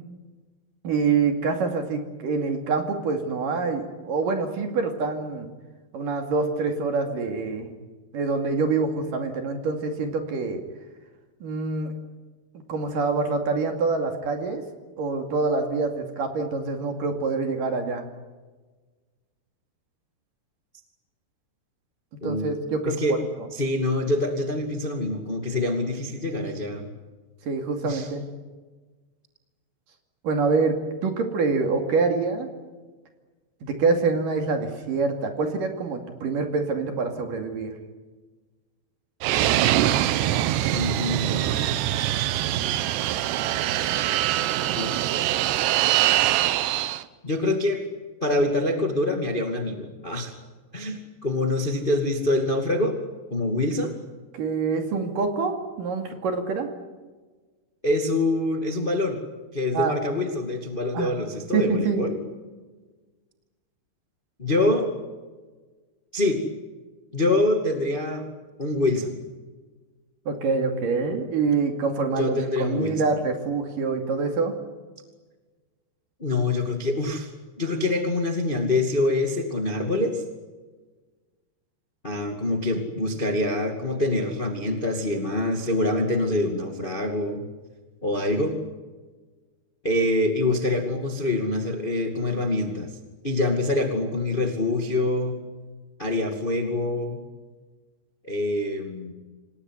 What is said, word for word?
Eh, casas así en el campo, pues no hay. O bueno, sí, pero están a unas dos, tres horas de, de donde yo vivo justamente, ¿no? Entonces siento que mm, como se abarrotarían todas las calles o todas las vías de escape, entonces no creo poder llegar allá. Entonces yo Es creo que por que, eso. sí, no, yo, ta- yo también pienso lo mismo, como que sería muy difícil llegar allá. Sí, justamente. Bueno, a ver, ¿tú qué pre o qué harías si te quedas en una isla desierta? ¿Cuál sería como tu primer pensamiento para sobrevivir? Yo creo que para evitar la cordura me haría un amigo. Ah, como no sé si te has visto El Náufrago, como Wilson. ¿Qué es un coco? No recuerdo qué era. Es un, es un balón que es de marca Ah, Wilson, de hecho, un balón de ah, baloncesto sí, de sí, voleibol. sí. Yo, sí, yo tendría un Wilson. Ok, ok. Y Yo conformado tendría un comida, Wilson. refugio y todo eso. No, yo creo que, uf, yo creo que haría como una señal de S O S con árboles. Ah, como que buscaría como tener herramientas y demás, seguramente no sé, de un naufrago o algo. Eh, y buscaría como construir unas her- eh, como herramientas. Y ya empezaría como con mi refugio, haría fuego. eh,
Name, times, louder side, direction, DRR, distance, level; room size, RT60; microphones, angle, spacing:
voice 1, 0.8-5.5 5.9-7.7 8.1-10.6 11.4-11.9 12.5-14.7 15.0-18.1 22.2-23.0 27.5-28.3 30.2-32.5 33.6-37.7 54.3-56.7 59.7-60.0 60.9-61.1 61.5-62.1 70.3-74.6, right 4 dB, 55° right, 5 dB, 3.7 m, -26 dB
voice 2, 22.8-23.1 23.5-26.9 27.8-28.1 40.7-41.7 44.7-45.1 47.2-47.8 48.2-50.3 50.7-52.9 53.3-53.9 57.8-59.2 59.5-62.1 64.4-64.9 66.1-66.4 67.1-68.2 68.6-69.2 72.2-73.1 76.2-77.3 77.6-80.2 82.0-87.4 88.0-88.6 89.8-93.0 93.2-95.4 96.0-97.2 98.2-99.1, left 2 dB, 20° left, 4 dB, 1.4 m, -25 dB
Fixed-wing aircraft airplane, 39.2-47.0, right 13 dB, 75° right, 3.0 m, -23 dB
27.5 x 18.5 x 9.5 m, 1.3 s
omnidirectional pair, 5.1 m